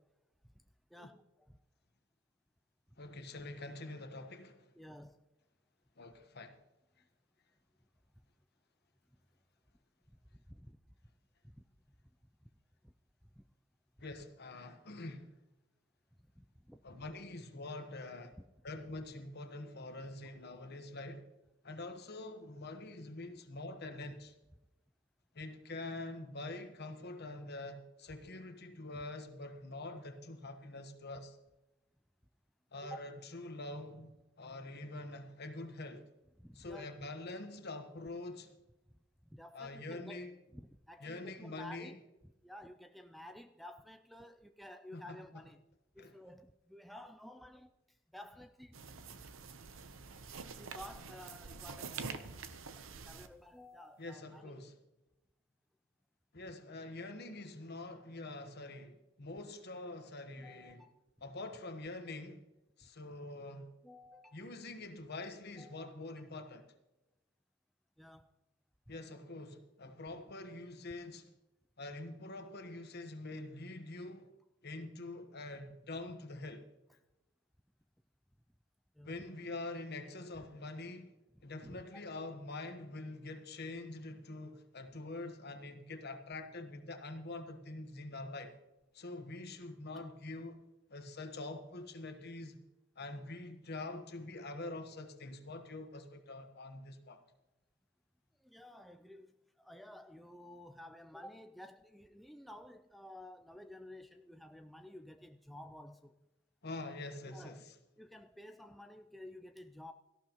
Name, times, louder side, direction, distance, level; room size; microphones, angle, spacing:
voice 1, 0.9-1.6 4.8-5.2 10.3-10.8 11.4-11.6 12.8-12.9 13.4-13.5 16.4-17.1 28.9-29.0 32.8-33.0 36.4-37.0 39.2-42.0 42.4-45.6 45.9-47.7 48.1-48.8 50.5-52.4 53.0-54.6 60.4-60.9 63.8-64.4 65.6-65.9 68.0-68.3 79.0-79.2 80.4-80.5 81.3-81.8 89.9-90.1 98.4-106.2 107.3-107.7 108.0-109.9, left 1 dB, ahead, 0.3 m, -53 dB
voice 2, 3.0-4.6 6.0-6.6 14.0-15.3 16.8-18.3 18.6-21.2 21.6-24.3 25.3-31.4 32.7-34.1 34.4-36.0 36.5-38.6 39.5-40.3 41.0-42.0 44.9-45.2 46.0-46.2 54.0-54.7 56.3-60.8 61.2-62.4 62.8-63.7 64.3-66.7 68.9-71.3 71.8-74.3 74.6-76.7 79.0-81.1 81.4-88.5 88.9-90.6 90.9-92.6 93.0-97.2 106.6-107.7, left 2 dB, 55° left, 1.2 m, -45 dB
sound 1, 48.7-53.3, right 5 dB, 70° right, 0.8 m, -46 dB
17.5 x 14.0 x 3.0 m
head